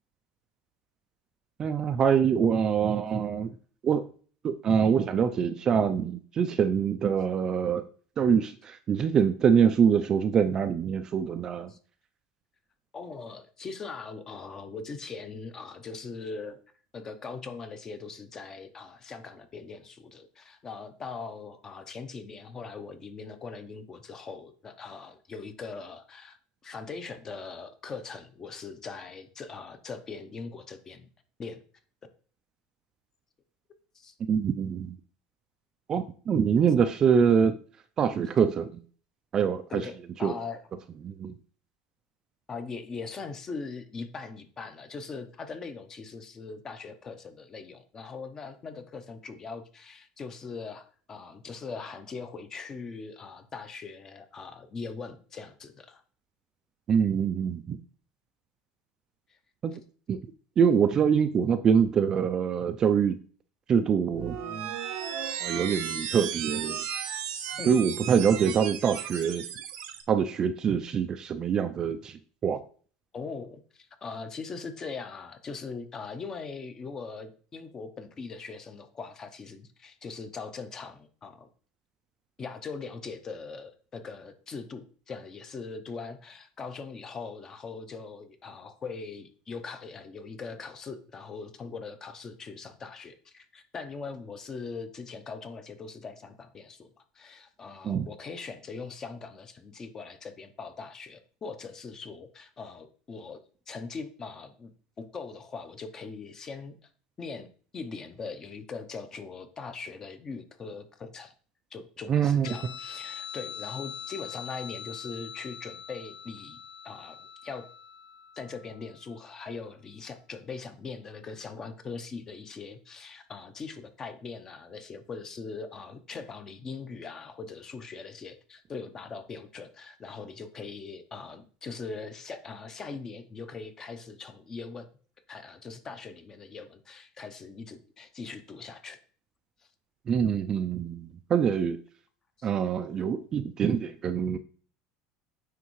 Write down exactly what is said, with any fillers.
嗯，嗨，我我呃，我想了解一下你之前的教育是，你之前在念书的时候是在哪里念书的呢？哦，其实啊，我啊、我之前啊、就是那个高中啊那些都是在啊、香港那边念书的。那到啊、前几年，后来我移民了过来英国之后，那啊、有一个 foundation 的课程，我是在这啊、这边英国这边念。嗯，哦，那你念的是大学课程，还有还是对对研究啊课程？嗯啊、也也算是一半一半了，就是它的内容其实是大学课程的内容，然后那那个课程主要就是啊、就是衔接回去啊、大学啊、叶问这样子的。嗯嗯嗯，那这因为我知道英国那边的教育制度啊有点特别，所以我不太了解他的大学，他的学制是一个什么样的情况。哦，呃，其实是这样啊，就是啊、呃因为如果英国本地的学生的话，他其实就是照正常啊、呃亚洲了解的那个制度，这样的也是读完高中以后，然后就啊、呃会有考呃有一个考试，然后通过了考试去上大学。但因为我是之前高中那些都是在香港念书嘛。呃，我嗯可以选择用香港的成绩过来这边报大学，或者是说，呃，我成绩嘛、不够的话，我就可以先念一年的有一个叫做大学的预科课程，就中文是叫。嗯对，然后基本上那一年就是去准备你啊、要在这边念书，还有你想准备想念的那个相关科系的一些啊、基础的概念啊那些，或者是啊、确保你英语啊或者数学那些都有达到标准，然后你就可以啊、就是下啊、下一年你就可以开始从叶问开啊、就是大学里面的叶问开始一直继续读下去。嗯嗯，看起来呃有一点点跟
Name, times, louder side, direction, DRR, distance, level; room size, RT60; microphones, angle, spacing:
voice 1, 1.6-3.5 3.8-4.1 4.4-7.8 8.2-11.7 34.3-35.0 35.9-37.6 38.0-38.7 39.3-39.8 40.2-40.3 41.0-41.4 56.9-57.8 59.6-59.7 60.1-60.2 60.6-63.2 63.7-64.4 65.4-66.8 67.7-69.5 70.1-72.6 97.8-98.1 112.1-112.6 140.1-141.8 142.4-144.4, right 7 dB, 30° right, 10 dB, 0.3 m, -25 dB
voice 2, 12.9-16.6 16.9-31.1 31.4-31.6 33.9-34.1 39.7-40.6 42.5-56.0 59.3-59.4 67.6-67.7 73.1-81.5 82.4-96.9 97.1-103.4 103.7-104.7 105.0-106.7 107.2-107.5 107.7-111.3 111.7-116.6 116.8-117.6 118.4-134.9 135.3-139.0 142.4-142.5 143.0-143.1, left 4 dB, 25° left, 9 dB, 0.7 m, -41 dB
sound 1, 64.1-70.0, right 9 dB, 60° right, 0.7 m, -35 dB
Guitar, 112.4-119.4, left 9 dB, 80° left, 0.6 m, -43 dB
9.3 x 3.4 x 3.1 m, 0.43 s
cardioid pair, 150°, 2 cm